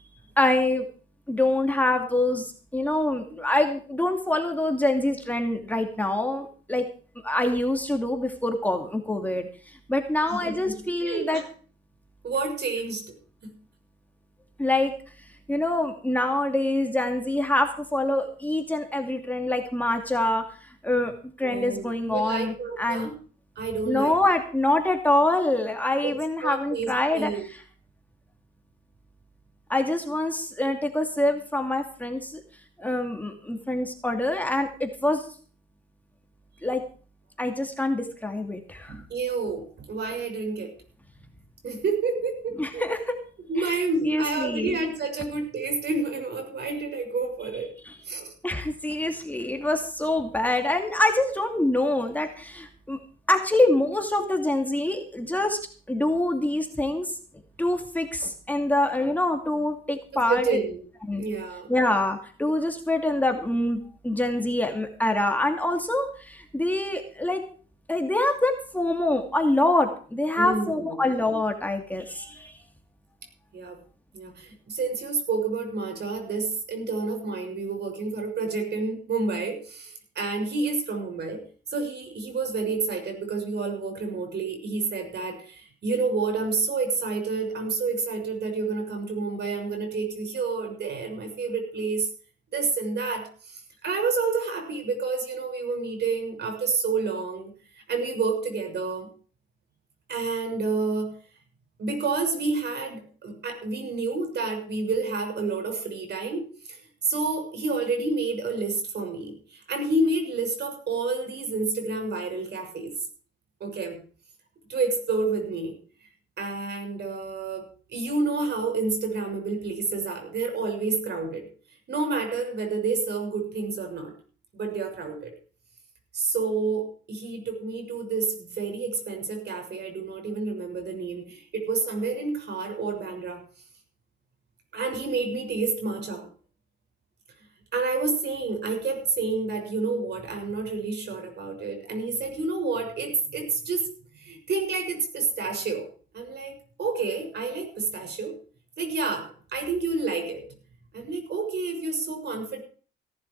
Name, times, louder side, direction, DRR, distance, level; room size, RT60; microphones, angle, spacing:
voice 1, 0.4-0.9 1.3-6.9 7.2-11.4 14.6-14.9 15.5-20.4 20.8-21.1 21.4-23.1 23.9-27.6 29.7-32.4 32.8-35.3 36.6-36.8 37.4-38.9 42.6-43.2 43.6-44.8 47.8-48.0 48.4-53.0 53.3-55.6 55.9-57.2 57.6-60.4 61.1-61.2 61.7-67.4 67.9-72.6, left 1 dB, 10° left, 4 dB, 2.5 m, -25 dB
voice 2, 10.3-11.4 12.2-13.0 13.4-13.5 21.4-23.1 23.6-24.4 26.0-26.1 26.4-27.4 38.9-40.7 41.6-42.8 43.5-47.7 48.0-48.3 60.1-60.8 61.2-61.7 70.4-71.0 73.5-73.8 74.1-81.4 81.7-92.1 92.5-97.5 97.9-99.1 100.1-101.2 101.8-106.8 107.0-112.9 113.6-114.0 114.7-115.7 116.4-121.5 121.9-124.1 124.5-125.3 126.1-133.4 134.7-136.3 137.7-143.9 144.2-145.9 146.1-148.3 148.8-150.4 150.9-152.6, right 4 dB, 55° right, 5 dB, 6.3 m, -29 dB
17.5 x 11.5 x 4.8 m, 0.41 s
cardioid pair, 90°, 20 cm